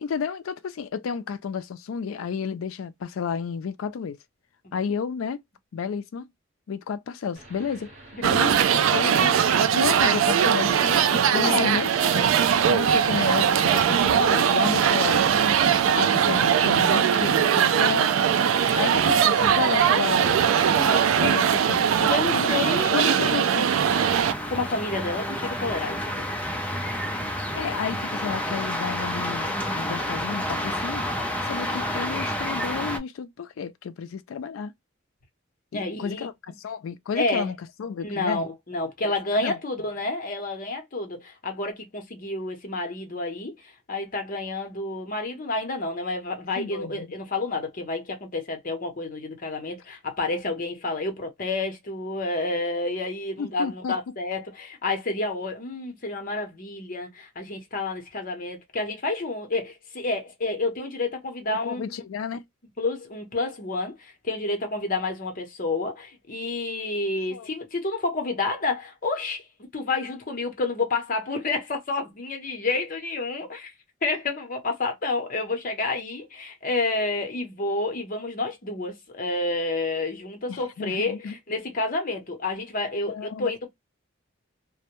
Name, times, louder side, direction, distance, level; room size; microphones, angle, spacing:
voice 1, 0.0-4.2 4.7-5.4 5.7-6.3 6.7-7.9 8.3-9.4 9.7-12.3 12.7-15.2 15.9-18.1 18.7-20.4 21.1-23.7 27.3-31.1 31.4-34.7 35.7-36.3 36.6-38.5 39.0-39.6 46.6-47.1 53.4-54.1 61.5-62.4 67.3-67.5 80.5-81.3 83.1-83.5, left 6 dB, 85° left, 0.4 m, -31 dB
sound 1, 7.4-16.0, right 2 dB, 35° right, 1.0 m, -46 dB
voice 2, 8.1-8.4 11.3-11.8 18.9-19.2 20.7-21.2 22.1-23.2 23.5-23.6 24.5-26.2 27.5-27.7 35.7-36.3 37.1-37.5 38.0-62.0 62.8-73.7 74.0-83.7, left 3 dB, 45° left, 0.8 m, -29 dB
sound 2, 8.2-24.3, right 8 dB, 75° right, 0.3 m, -21 dB
sound 3, 23.8-33.0, equal, 5° left, 0.4 m, -29 dB
2.1 x 2.1 x 2.9 m
head